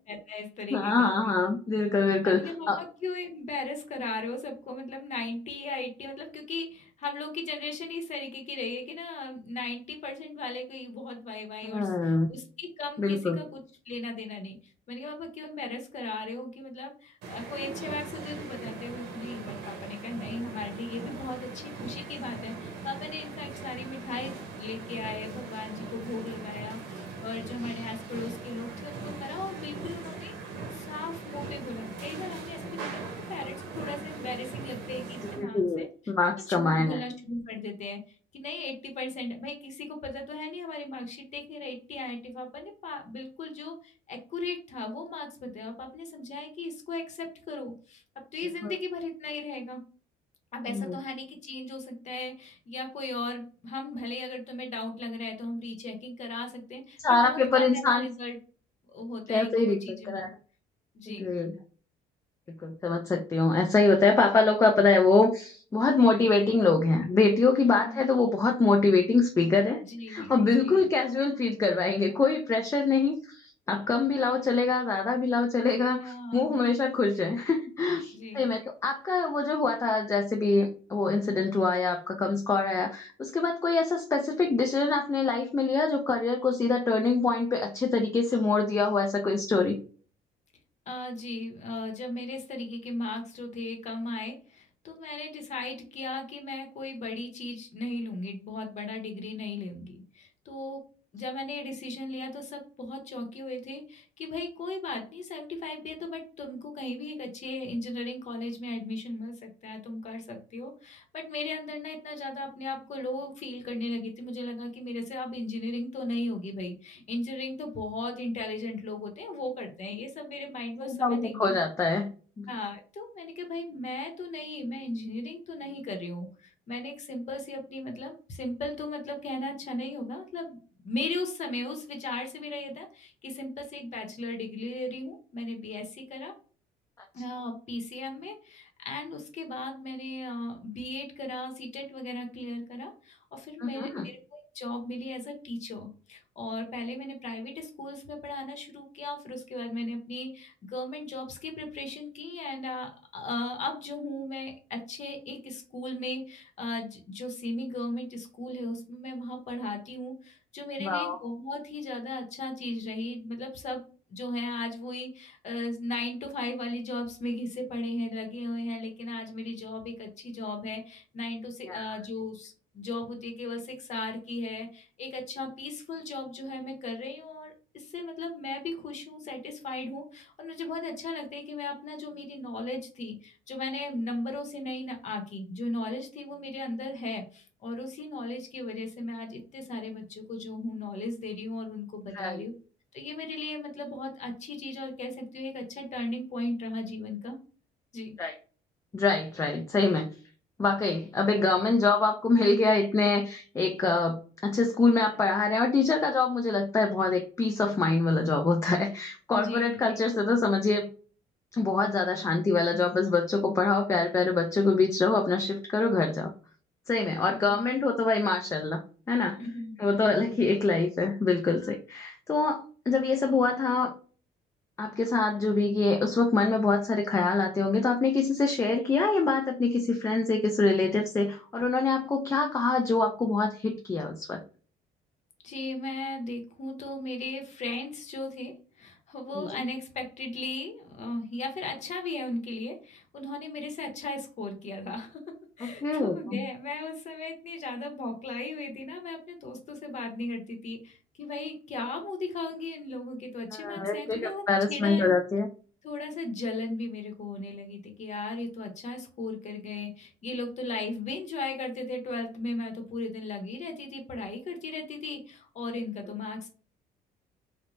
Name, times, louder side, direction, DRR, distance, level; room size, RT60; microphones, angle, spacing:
voice 1, 0.1-1.2 2.2-35.9 36.5-38.0 38.3-48.0 48.3-49.8 50.5-58.4 58.9-60.3 60.9-61.3 67.6-68.0 69.4-69.5 69.8-70.9 76.0-76.7 78.1-78.5 90.9-100.8 101.1-121.6 122.5-130.6 130.8-136.3 137.1-163.8 164.1-192.5 192.9-197.4 197.9-198.1 209.3-209.9 217.3-217.6 219.4-220.3 235.4-255.1 255.8-266.5, left 2 dB, 45° left, 4 dB, 0.8 m, -37 dB
voice 2, 0.7-2.8 11.7-12.3 13.0-13.4 35.4-37.0 48.6-48.7 50.7-50.9 57.0-58.1 59.3-60.3 61.1-61.5 62.5-69.8 70.1-89.8 120.8-122.5 143.6-144.1 160.8-161.2 171.7-171.8 192.1-192.4 198.2-198.3 198.9-200.1 200.6-210.9 211.6-216.3 216.9-218.8 219.1-219.4 219.8-223.9 224.8-234.4 239.4-239.5 245.6-246.4 253.5-255.5, left 4 dB, 15° left, 4 dB, 0.3 m, -25 dB
sound 1, 17.2-35.4, right 4 dB, 85° right, 0.7 m, -40 dB
3.0 x 2.1 x 2.5 m, 0.39 s
cardioid pair, 110°, 17 cm